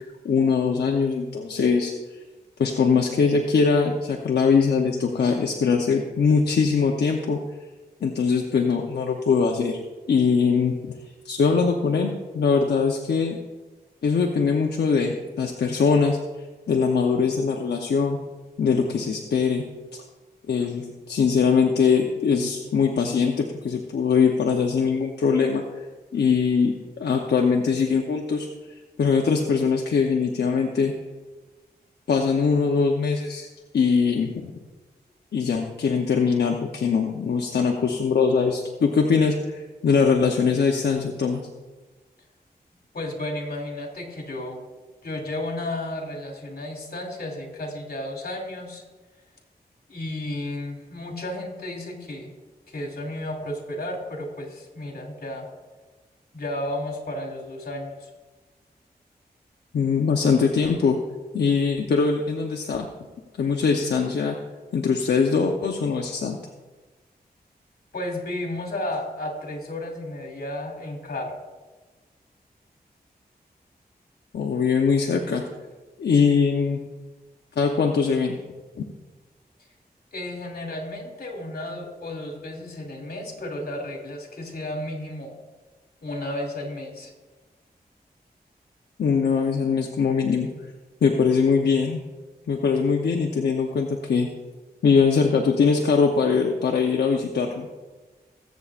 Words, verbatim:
uno o dos años, entonces, pues por más que ella quiera sacar la visa, le toca esperarse muchísimo tiempo, entonces pues no, no lo puedo hacer. Y estoy hablando con él, la verdad es que eso depende mucho de las personas, de la madurez de la relación, de lo que se espere. Él, sinceramente, es muy paciente porque se pudo ir para allá sin ningún problema y actualmente siguen juntos, pero hay otras personas que definitivamente pasan uno o dos meses y, y ya quieren terminar porque no, no están acostumbrados a esto. ¿Tú qué opinas de las relaciones a distancia, Tomás? Pues bueno, imagínate que yo, yo llevo una relación a distancia hace casi ya dos años y mucha gente dice que, que eso no iba a prosperar, pero pues mira, ya, ya vamos para los dos años. Mm, Bastante tiempo. Y, pero ¿en dónde está? ¿Hay mucha distancia entre ustedes dos o no es tanta? Pues vivimos a, a tres horas y media en carro. ¿O viven muy cerca? ¿Y cada cuánto se ven? Eh, generalmente una o dos veces en el mes, pero la regla es que sea mínimo una vez al mes. Una vez al mes como mínimo. Me parece muy bien. Me parece muy bien y teniendo en cuenta que viven cerca, tú tienes carro para ir, para ir a visitarlo.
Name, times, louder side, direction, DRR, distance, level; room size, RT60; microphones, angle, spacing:
voice 1, 0.2-2.2 2.6-7.4 8.0-10.8 11.2-13.4 14.0-16.2 16.7-18.2 18.6-20.0 20.5-25.8 26.1-30.9 32.1-33.5 33.7-34.5 35.3-41.4 59.7-61.0 61.3-62.9 63.4-64.4 64.7-66.4 74.3-75.4 76.0-76.8 77.6-78.4 78.8-78.9 89.0-90.5 91.0-92.0 92.5-94.3 94.8-97.7, left 5 dB, 90° left, 2 dB, 0.8 m, -22 dB
voice 2, 42.9-44.6 45.0-48.8 49.9-52.3 52.7-55.5 56.3-58.1 67.9-71.3 80.1-85.4 86.0-87.1, left 1 dB, 70° left, 0 dB, 2.7 m, -33 dB
21.5 x 8.3 x 2.5 m, 1.3 s
cardioid pair, 50°, 17 cm